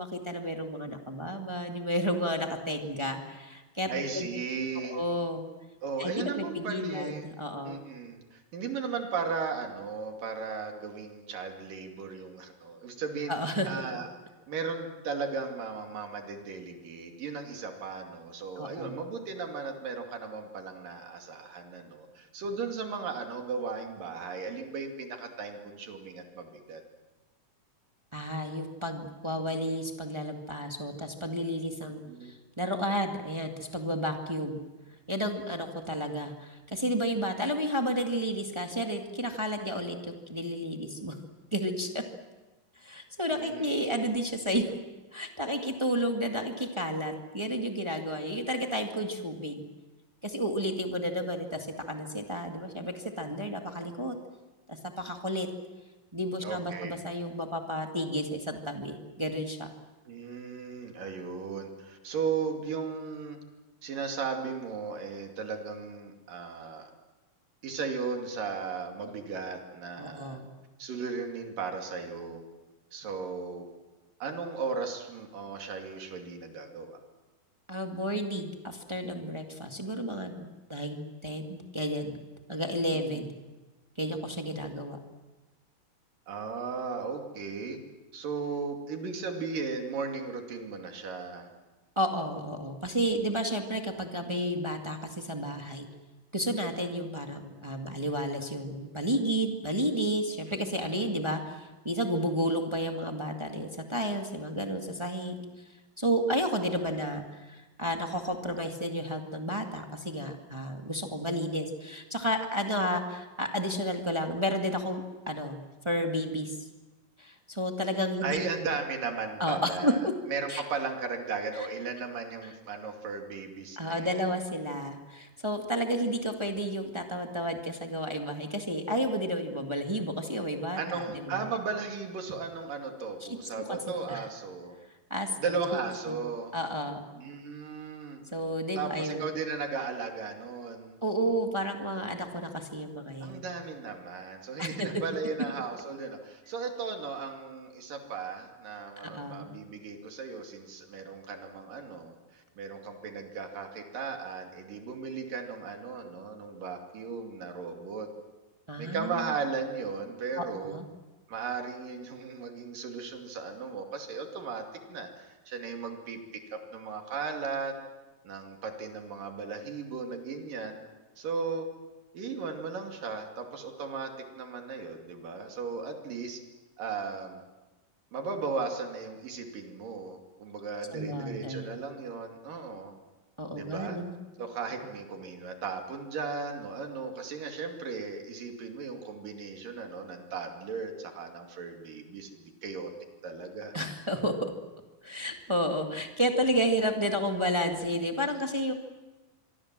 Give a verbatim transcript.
Makita na mayroong mga nakababad, yung mayroong mga nakatenga. Kaya I talagang see. oo, na Oh, hindi ka alam mo napipigilan, bale oo. mm. Hindi mo naman para ano, para gawing child labor yung ano, ibig sabihin, ah, Oo. meron talagang ma mamade-delegate, yun ang isa pa 'no. So ayun, Oo. mabuti naman at meron ka naman palang naaasahan ano. So dun sa mga ano, gawaing bahay, alin ba yung pinaka time consuming at mabigat? Ah, yung pagwawalis, paglalampaso, tas paglilinis ng laruan, ayan, tas pagba-vacuum. Yan ang ano ko talaga. Kasi 'di ba yung bata, alam mo yung habang naglilinis ka, siya rin kinakalat niya ulit yung nililinis mo, gano'n siya. So nakiki-ano din siya sa'yo, nakikitulong na nakikikalat, gano'n yung ginagawa niya. Yun talaga time consuming. Kasi uulitin mo na naman, eh, tas sita ka ng sita, 'di ba siyempre kasi toddler napakalikot, tas napakakulit. 'Di mo siya Okey. basta-basta yung mapapatigil sa isang tabi, gano'n siya. Hmm, ayun. So, yung sinasabi mo, eh, talagang, ah, isa yun sa mabigat na Oo. suliranin para sa'yo. So, anong oras, hmm, oh, siya usually nagagawa? Ah, morning after ng breakfast, siguro mga nine, ten, ganyan, hanggang eleven, ganyan ko siya ginagawa. Ah, okey. So, ibig sabihin morning routine mo na siya? Oo, oo. Kasi 'di ba siyempre kapagka may bata kasi sa bahay, gusto natin yung parang, ah, maaliwalas yung paligid, malinis. Siyempre kasi ano yun 'di ba, minsan gumugulong pa yung mga bata na yun sa tiles, yung mga gano'n, sa sahig. So, ayoko din naman na, ah, nako-compromise din yung health ng bata kasi nga, ah, gusto kong malinis. Tsaka ano, ah, ah, additional ko lang, meron din akong ano, fur babies. So, talagang Ay, hindi ang dami naman oo. pala. Meron pa palang karagdagan. Oh, ilan naman yung ano, fur babies na Oo, dalawa yun? sila. So, talagang hindi ka puwede yung tatamad-tamad ka sa gawaing bahay kasi ayaw mo din naman yung babalahibo kasi nga may bata, Anong 'di ah, ba? mabalahibo. So, anong ano 'to, Shih pusa Tzu ba kasi 'to, siya. aso? Aso, Dalawang Shih aso? Tzu, oo. Hmm, So, 'di ba tapos ikaw ayun. din ang nag-aalaga nun? Oo, parang mga anak ko na kasi yung mga Ang yun. dami naman. So, hindi na pala yun ang household ano. So, ito 'no, ang isa pa na ma Oo. mabibigay ko sa'yo since meron ka namang ano, meron kang pinagkakakitaan, eh, di bumili ka nung ano 'no, nung vacuum na robot. May Ah, kamahalan yun, pero oo. maaaring yun yung maging solusyon sa ano mo, kasi automatic na. Siya na yung magpi-pick up ng mga kalat, ng pati ng mga balahibo na ganyan. So, iiwan mo lang siya tapos automatic naman na yun, 'di ba? So, at least, um, mababawasan na yung isipin mo. Kumbaga dire-diretso Sabagay. na lang yun, oo, Oo 'di nga ba? 'no. So, kahit may kung may natapon diyan o ano, kasi nga siyempre isipin mo yung combination ano, ng toddler at saka ng fur babies, eh, di chaotic talaga. Oo. Oo, kaya talaga hirap din akong balansehin, eh, parang kasi yung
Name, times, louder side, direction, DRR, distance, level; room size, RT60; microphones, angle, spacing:
voice 1, 0.0-4.3 4.8-5.4 6.0-7.8 13.3-13.7 18.6-19.0 28.1-34.6 35.1-41.2 41.5-42.0 42.8-44.7 45.1-49.7 50.2-54.1 54.7-55.5 56.1-59.7 70.0-70.5 77.7-82.2 82.5-83.3 84.0-85.0 91.9-95.9 96.3-105.4 106.0-116.7 117.2-118.4 119.4-120.1 120.5-120.6 121.6-121.7 123.8-131.4 133.3-133.8 134.1-134.2 135.1-135.3 136.1-136.2 136.5-137.1 138.3-139.2 141.0-143.4 144.6-144.9 149.0-149.5 158.7-159.3 160.4-160.8 180.9-181.7 183.4-184.1 193.7-194.5 195.0-198.7, equal, 15° right, 3 dB, 1.1 m, -32 dB
voice 2, 3.9-5.0 5.8-7.2 7.6-13.3 13.7-14.1 14.5-26.8 32.1-32.4 43.3-43.9 56.4-57.0 60.1-63.4 63.8-66.9 67.6-70.4 70.8-72.4 72.9-73.7 74.2-77.0 82.9-83.2 86.3-87.8 88.1-91.5 118.2-120.0 120.3-124.3 130.8-134.8 135.4-136.6 137.2-138.2 138.8-141.0 143.2-158.1 158.8-160.8 161.3-167.8 168.2-170.8 171.2-171.7 172.1-176.4 176.8-177.4 178.1-182.9 183.5-184.0 184.4-192.9 193.2-193.8, right 5 dB, 75° right, 4 dB, 4.1 m, -36 dB
25.5 x 23.5 x 7.5 m, 1.2 s
omnidirectional pair, 4.0 m